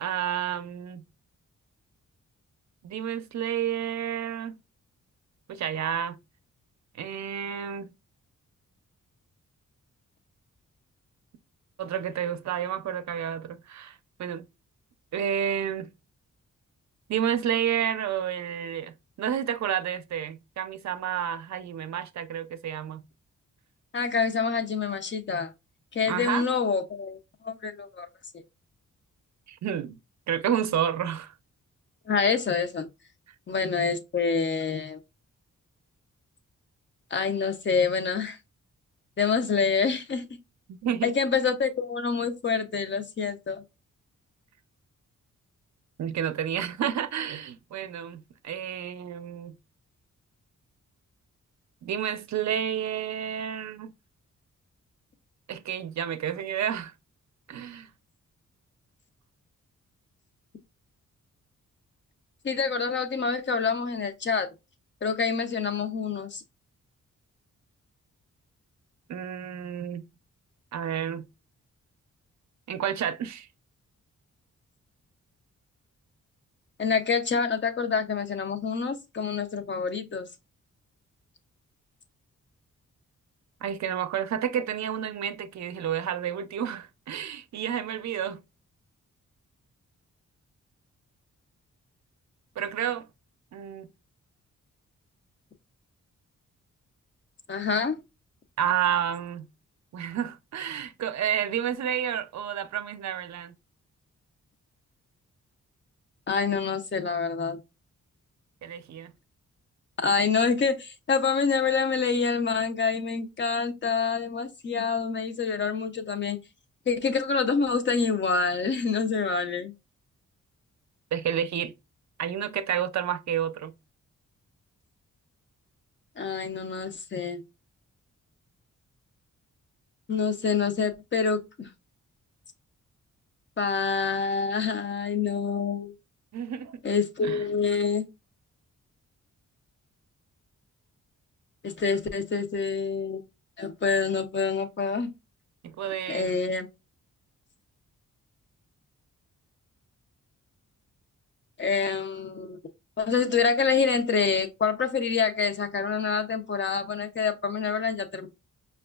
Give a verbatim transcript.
Am, Demon Slayer. Pues ya, ya. Em, Otro que te gustaba, yo me acuerdo que había otro. Bueno, em, Demon Slayer o el... No sé si te acuerdas de este. Kamisama Hajime Mashita, creo que se llama. Ah, cabezamos a Jimmy Mashita, que es de un Ajá. lobo, como un hombre lobo, algo así. Creo que es un zorro. Ah, eso, eso. Bueno, este, ay, no sé, bueno, démosle. Es que empezaste como uno muy fuerte, lo siento. Es que no tenía. Bueno, em, Demon Slayer. Es que ya me quedé sin idea. Sí, ¿te acuerdas la última vez que hablamos en el chat? Creo que ahí mencionamos unos. Mm, a ver, ¿en cuál chat? En aquel chat, ¿no te acordás que mencionamos unos como nuestros favoritos? Ay, es que no me acuerdo. Fíjate que tenía uno en mente que dije, lo voy a dejar de último. Y ya se me olvidó. Pero creo. mm, Ajá. ah, bueno. co- eh, Demon Slayer o The Promised Neverland. Ay, no, no sé, la verdad. ¿Qué elegía? Ay, no, es que la Pamela Neverland me leía el manga y me encanta demasiado, me hizo llorar mucho también. Que, que creo que los dos me gustan igual, no se vale. Es que elegir. Hay uno que te va a gustar más que otro. Ay, no, no sé, no sé, no sé, pero, pa- ay, no, este, este, este, este, este, no puedo, no puedo, no puedo. Tipo de. Eh, em, o sea, si tuviera que elegir entre cuál preferiría que sacar una nueva temporada, bueno, es que de Pamela Neverland ya terminó.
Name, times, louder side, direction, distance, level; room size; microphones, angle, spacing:
voice 1, 0.0-1.0 2.8-4.6 5.5-6.2 7.0-7.9 11.8-14.4 15.1-15.9 17.1-18.9 19.2-23.0 26.1-26.4 29.5-30.0 30.3-31.3 40.7-41.1 46.0-49.5 51.8-53.9 55.5-56.9 57.5-57.9 69.1-70.0 70.7-71.2 72.7-73.5 83.6-88.4 92.6-93.1 93.5-93.9 98.6-99.5 99.9-103.5 108.6-109.1 121.1-121.7 122.2-123.7 136.3-136.8 137.2-137.4 145.6-146.4, right 9 dB, 65° right, 0.5 m, -30 dB
voice 2, 23.9-25.5 25.9-27.2 27.4-28.1 32.1-32.9 33.5-35.0 37.1-38.4 39.2-40.2 41.0-43.6 62.4-64.5 65.0-66.4 76.8-80.3 97.5-98.0 106.3-107.6 110.0-116.4 116.9-119.7 126.2-127.4 130.1-131.7 133.6-135.9 136.8-138.1 141.6-143.2 143.6-145.1 146.1-146.7 151.6-152.6 153.0-158.3, left 5 dB, 40° left, 0.6 m, -27 dB
5.2 x 2.3 x 2.3 m
wide cardioid pair, 150°, 30 cm